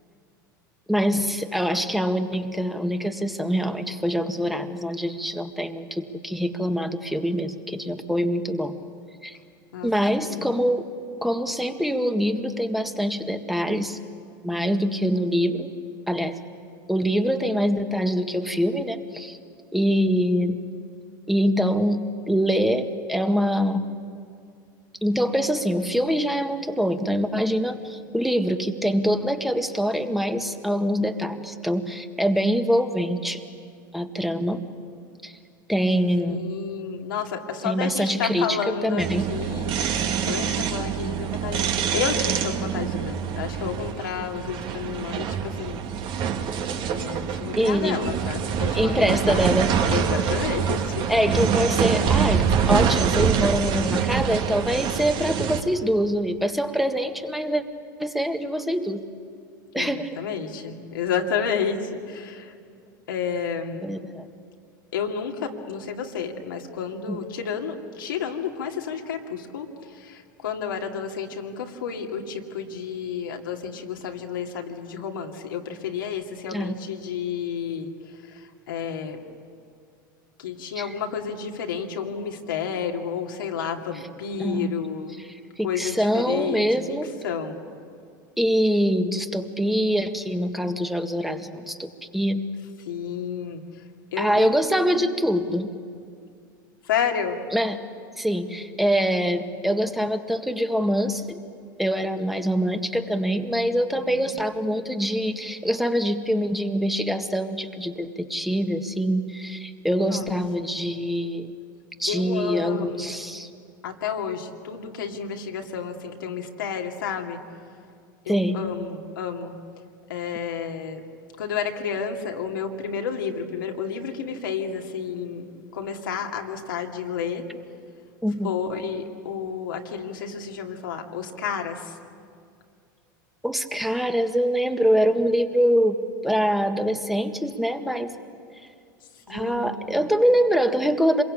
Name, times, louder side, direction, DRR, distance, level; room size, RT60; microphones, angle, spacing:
voice 1, 0.9-8.8 9.2-9.4 9.8-10.9 11.2-14.0 14.4-15.7 16.1-16.4 16.9-19.4 19.7-20.6 21.3-23.9 25.0-33.4 33.9-34.7 35.2-35.3 35.7-36.5 37.6-39.3 47.6-48.0 48.8-49.9 51.1-57.6 58.0-59.1 59.7-60.2 63.8-64.3 67.1-67.2 76.5-76.7 80.8-80.9 84.4-84.8 85.3-87.1 88.4-92.5 94.2-95.7 97.5-97.8 98.2-101.4 101.8-111.5 112.0-113.5 118.3-118.6 128.2-128.5 133.4-136.0 136.2-138.1 139.3-141.2, equal, ahead, 7 dB, 1.8 m, -24 dB
voice 2, 10.2-10.6 36.3-39.8 40.3-45.8 46.9-49.5 49.9-51.1 59.7-59.9 60.2-62.5 63.1-63.9 64.9-77.9 78.2-79.2 80.4-85.1 85.6-87.0 87.2-87.6 92.8-93.6 94.1-94.6 94.8-95.1 96.8-97.4 103.9-104.4 110.0-110.7 112.1-113.2 113.8-117.4 118.2-119.5 120.1-121.0 121.4-127.4 128.4-132.0 139.3-140.1, left 7 dB, 80° left, 2 dB, 2.5 m, -31 dB
sound 1, 39.0-55.6, right 7 dB, 50° right, 2.1 m, -25 dB
27.0 x 22.0 x 8.8 m, 2.3 s
hypercardioid pair, 90°, 11 cm